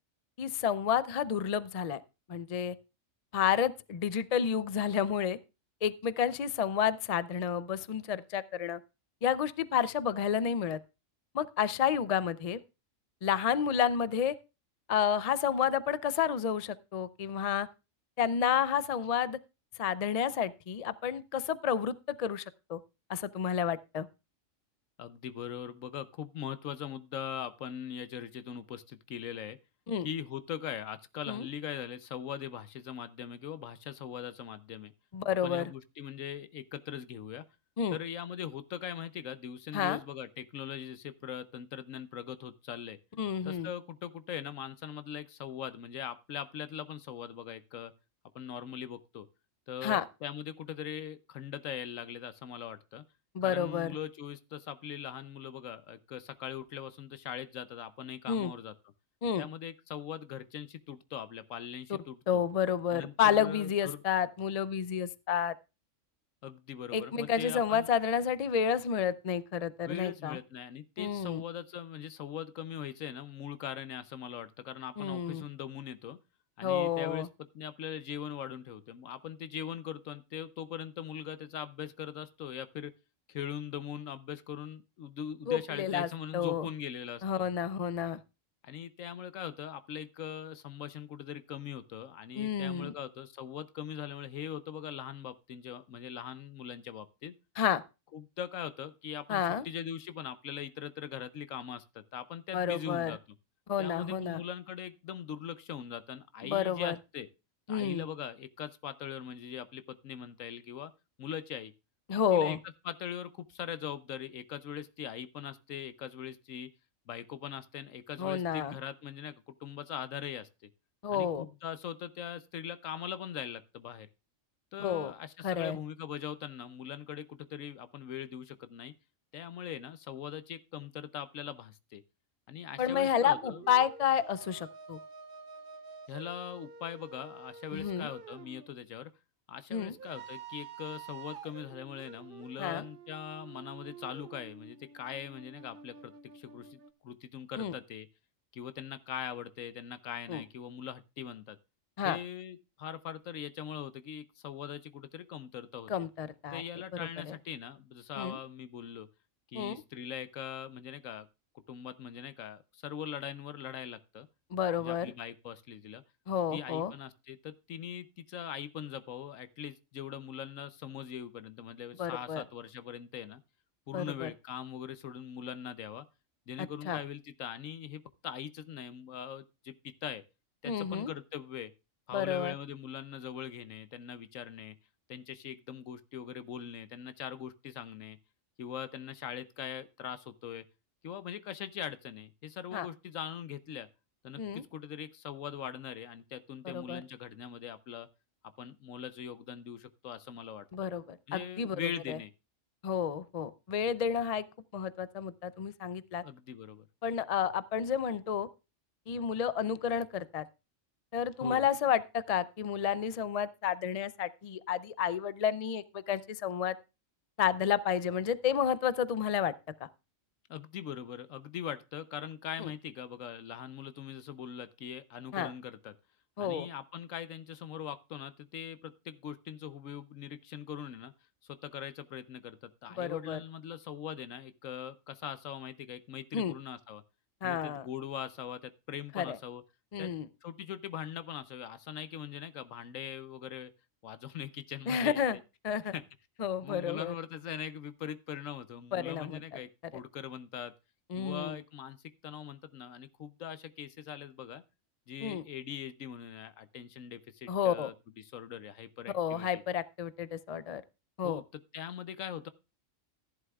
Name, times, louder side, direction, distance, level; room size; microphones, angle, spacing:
voice 1, 0.4-2.0 2.3-2.8 3.3-5.4 5.8-8.8 9.2-10.8 11.3-12.6 13.2-14.4 14.9-17.7 18.2-19.4 19.8-22.4 22.7-22.8 23.1-24.1 29.9-30.1 31.3-31.5 35.1-35.7 37.8-38.0 39.7-40.0 43.2-43.7 49.8-50.0 53.3-54.0 58.3-58.5 59.2-59.5 62.3-65.5 66.9-70.4 71.0-71.4 75.0-75.4 76.6-77.3 85.5-86.7 87.2-88.2 92.4-92.9 97.6-97.8 99.3-99.6 102.5-103.2 103.7-104.4 106.4-107.0 107.7-108.0 112.1-112.6 118.2-118.8 121.0-121.5 124.8-125.1 125.4-125.8 132.8-135.0 137.7-138.1 139.7-139.9 142.6-142.8 147.6-147.7 150.3-150.4 152.0-152.2 155.9-156.6 156.9-157.4 158.2-158.4 159.5-159.8 164.5-165.1 166.3-166.9 172.0-172.4 173.9-174.3 176.6-177.0 180.6-181.1 182.1-182.5 192.7-192.9 194.4-194.6 196.6-197.0 200.7-202.2 202.8-204.5 204.7-206.2 207.0-208.5 209.1-210.4 211.1-216.8 217.4-219.5 222.6-222.7 225.3-225.5 226.4-226.7 233.0-233.4 236.3-236.5 237.4-237.9 239.1-239.4 239.9-240.3 244.9-245.4 245.6-245.9 246.4-247.1 248.9-249.4 251.1-251.6 255.2-255.4 257.5-257.9 259.1-260.8 261.2-261.4, left 8 dB, 55° left, 0.4 m, -30 dB
voice 2, 25.0-29.6 30.0-34.9 35.4-37.4 37.9-43.0 43.4-47.9 48.3-49.3 49.7-53.0 53.4-58.7 59.4-62.4 62.9-64.0 66.4-67.9 69.8-76.2 76.6-77.3 77.5-82.9 83.3-87.5 88.6-97.3 98.1-103.2 103.8-107.3 107.7-110.9 111.2-111.7 112.3-112.6 112.8-116.7 117.1-120.7 121.1-124.1 124.7-128.9 129.3-132.0 132.5-133.6 136.1-139.1 139.5-148.1 148.5-151.6 152.0-155.9 156.5-159.1 159.5-161.3 161.7-164.3 164.8-166.0 166.5-173.4 173.9-176.1 176.5-180.2 180.6-181.7 182.1-184.7 185.1-188.2 188.6-190.6 191.0-193.9 194.2-198.1 198.4-200.7 201.3-202.3 206.2-206.9 211.4-211.7 220.5-225.9 226.4-231.1 231.4-237.0 237.4-239.6 240.0-240.1 240.4-243.7 244.0-245.4 245.9-246.0 246.6-250.7 251.2-254.6 255.1-259.6 261.2-261.4 261.7-262.5, left 9 dB, 85° left, 1.1 m, -41 dB
sound 1, 132.7-138.8 139.9-146.9, right 5 dB, 50° right, 0.9 m, -49 dB
14.0 x 11.0 x 2.3 m
omnidirectional pair, 1.3 m